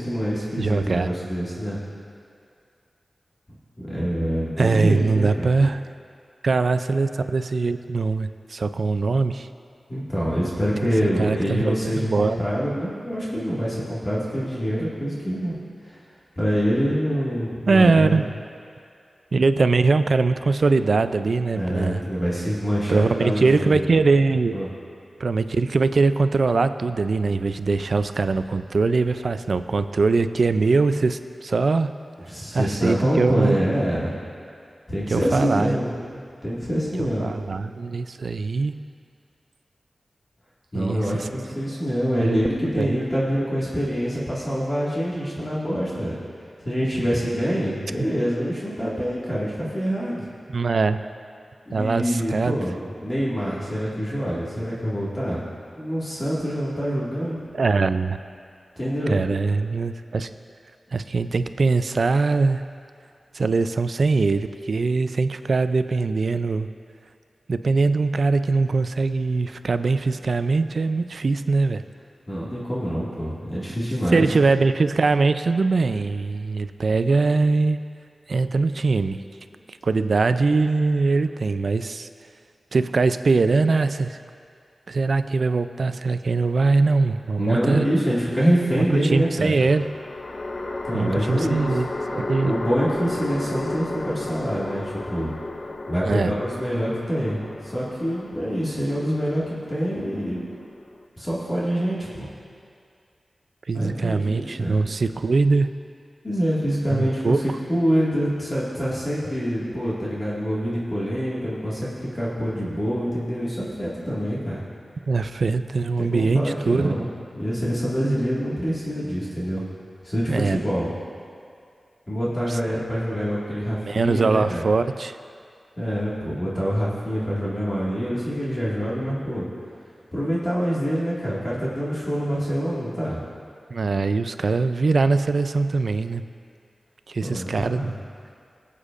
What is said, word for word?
Mas um jogar. negócio desse, né? É, não dá pra calar a seleção desse jeito, não, velho. Só com o nome. Então, eu espero que Esse cara que tá ele não falando seja embora. comprado, né? Eu acho que ele não vai ser comprado porque o dinheiro é coisa que, para ele, não, não É, é. ele também já é um cara muito consolidado ali, né? É, pra- ele vai se manchar por causa Provavelmente ele disso que vai aí. querer. Pô, Provavelmente ele que vai querer controlar tudo ali, né? Em vez de deixar os caras no controle, ele vai falar assim, não, o controle aqui é meu, vocês só você só aceitam que acompanha, eu, é. Tem que que eu ser assim falar. mesmo. Tem que ser assim Que eu mesmo. falar, é isso aí. Não, E eu acho esses. que tem que ser isso mesmo. É ele que tem, ele tá vindo com experiência para salvar a gente, a gente tá na bosta. Se a gente tivesse bem, beleza, a gente não tá bem, cara, a gente tá ferrado. É, tá E, lascado. pô, Neymar, será que joga? Será que vai voltar? No Santos já não tá jogando, É, cara, entendeu? acho, acho que a gente tem que pensar seleção sem ele, porque se a gente ficar dependendo, dependendo de um cara que não consegue ficar bem fisicamente, é muito difícil, né, velho? Não, não tem como não, pô. É difícil Se ele demais. estiver bem fisicamente, tudo bem. Ele pega e entra no time. Que qualidade ele tem, mas você ficar esperando, ah, se- será que vai voltar? Será que ele não vai? Não, Não, monta, isso, a gente fica refém monta o dele, time né, sem cara? ele. Então, Monta o time sem imagina ele. isso. O bom é que a seleção tem esse negócio de salário, né? Tipo, vai pegar É, os melhores que tem. Só que é isso, ele é um dos melhores que tem e só fode a gente, pô. Aí tem que, fisicamente não se cuida pois é, um fisicamente não se pouco. cuida, tá, tá sempre, pô, tá ligado, envolvido em polêmica, não consegue ficar pô de boa, entendeu? Isso afeta também, cara. Afeta Não o tem como ambiente falar que todo. não. E a seleção brasileira não precisa disso, entendeu? Precisa de É, futebol. Botar a galera pra jogar igual aquele menos Rafinha, né, cara? holofote. É, pô, botar o Rafinha pra jogar maneiro, eu sei que ele já joga, mas, pô, aproveitar mais dele, né, cara? O cara tá dando show no Barcelona, não tá? Aí os caras virar na seleção também, né? Que Pô, esses caras, tá.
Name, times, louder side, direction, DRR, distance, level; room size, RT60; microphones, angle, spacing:
voice 1, 0.0-1.8 3.9-5.5 9.9-15.5 15.9-16.0 16.4-18.2 21.5-23.8 24.5-24.7 32.3-34.1 34.9-37.4 40.7-46.2 46.6-50.2 51.7-55.5 55.8-57.4 58.8-59.2 72.3-74.3 87.4-89.5 90.8-91.8 92.4-95.3 95.9-99.4 99.7-100.4 101.2-102.3 103.7-104.8 106.2-114.6 116.0-117.1 117.4-119.6 120.0-120.9 122.1-124.6 125.8-129.5 130.1-133.2 137.2-137.9, equal, 25° left, -7 dB, 1.9 m, -25 dB
voice 2, 0.6-1.1 4.6-5.8 6.4-9.5 11.2-12.4 17.7-18.2 19.3-22.0 22.9-24.6 25.2-31.9 32.5-33.6 35.1-35.7 37.0-38.8 40.7-41.3 42.2-42.4 42.8-43.0 50.5-51.0 51.7-52.6 57.5-58.2 59.1-60.3 60.9-62.6 63.3-66.7 67.5-71.8 74.1-77.8 78.3-79.2 79.7-82.1 82.7-84.2 84.9-87.9 89.0-89.9 90.9-92.5 96.0-96.3 103.7-105.7 106.9-107.4 115.1-116.9 120.3-120.6 122.5-122.6 123.7-125.2 133.7-136.2 137.1-137.9, right 3 dB, 65° right, 10 dB, 0.3 m, -22 dB
sound 1, 86.6-87.5 89.7-101.1, left 2 dB, 40° left, 0.6 m, -34 dB
20.0 x 8.3 x 2.5 m, 2.4 s
wide cardioid pair, 110°, 0 cm